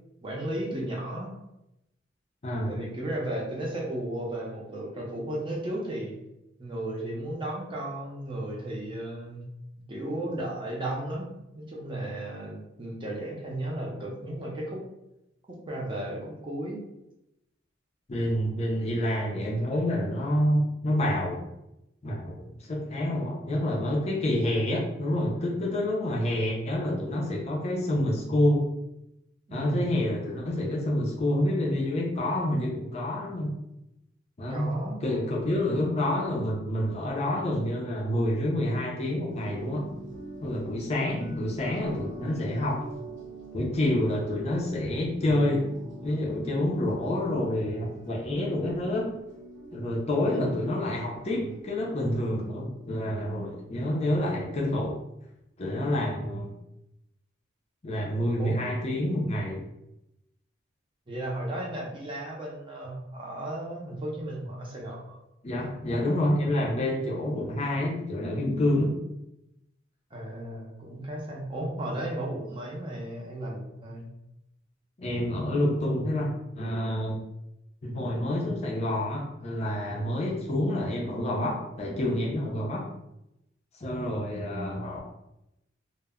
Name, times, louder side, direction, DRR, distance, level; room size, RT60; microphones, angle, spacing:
voice 1, 0.2-1.3 2.7-6.2 6.6-9.4 9.8-11.3 11.5-14.8 15.5-16.8 29.5-29.9 34.5-35.0 50.3-50.5 58.4-58.6 61.1-65.2 70.1-74.1, right 1 dB, 25° right, -3 dB, 0.6 m, -34 dB
voice 2, 2.4-2.8 18.1-21.5 22.0-28.7 29.5-33.5 34.4-39.9 40.4-42.8 43.5-45.7 46.0-49.1 49.7-54.9 55.6-56.5 57.8-59.6 65.4-69.0 75.0-77.2 77.8-82.9 83.8-85.0, left 1 dB, 35° left, -2 dB, 0.5 m, -28 dB
sound 1, 39.3-54.4, right 1 dB, 65° right, 0.7 m, -45 dB
2.1 x 2.1 x 3.5 m, 0.87 s
head